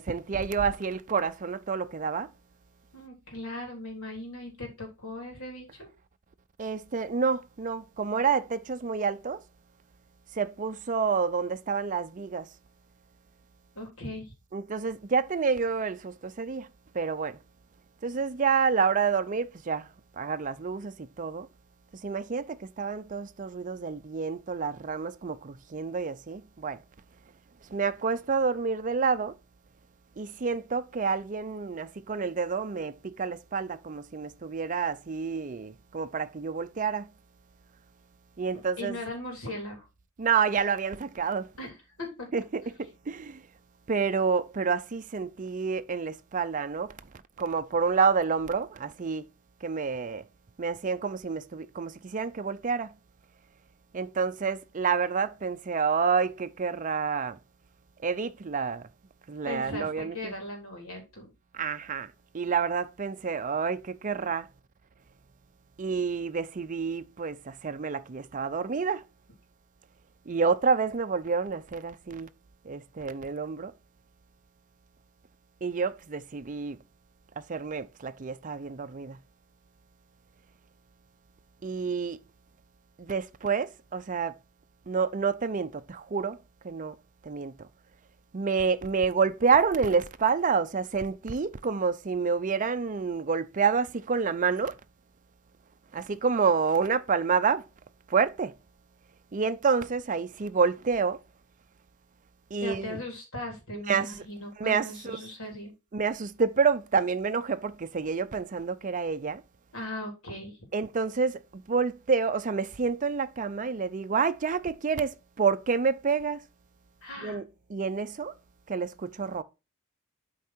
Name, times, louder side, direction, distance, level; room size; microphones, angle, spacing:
voice 1, 0.0-2.3 6.6-9.4 10.4-12.5 14.5-16.7 16.9-17.4 18.0-19.9 20.2-21.5 22.0-26.8 27.7-29.3 30.2-37.1 38.4-39.0 40.2-41.5 42.3-43.4 43.9-47.0 47.4-49.2 49.6-50.2 50.6-52.9 53.9-57.4 58.0-58.9 59.3-60.3 61.5-62.1 62.3-64.5 65.8-69.0 70.3-72.3 72.6-73.7 75.6-76.8 77.5-79.2 81.6-82.2 83.0-84.3 84.9-86.4 86.6-86.9 87.2-87.5 88.3-94.8 95.9-97.7 98.1-98.5 99.3-101.2 102.5-103.0 103.7-104.3 104.6-105.3 105.9-109.4 110.7-116.4 117.2-118.3 118.7-119.4, right 5 dB, 35° right, 0.5 m, -28 dB
voice 2, 2.9-5.9 13.8-14.3 38.8-39.9 41.6-42.3 59.5-61.3 102.6-105.7 109.7-110.6 117.0-117.4, left 1 dB, 70° left, 3.5 m, -38 dB
8.2 x 4.7 x 4.3 m
head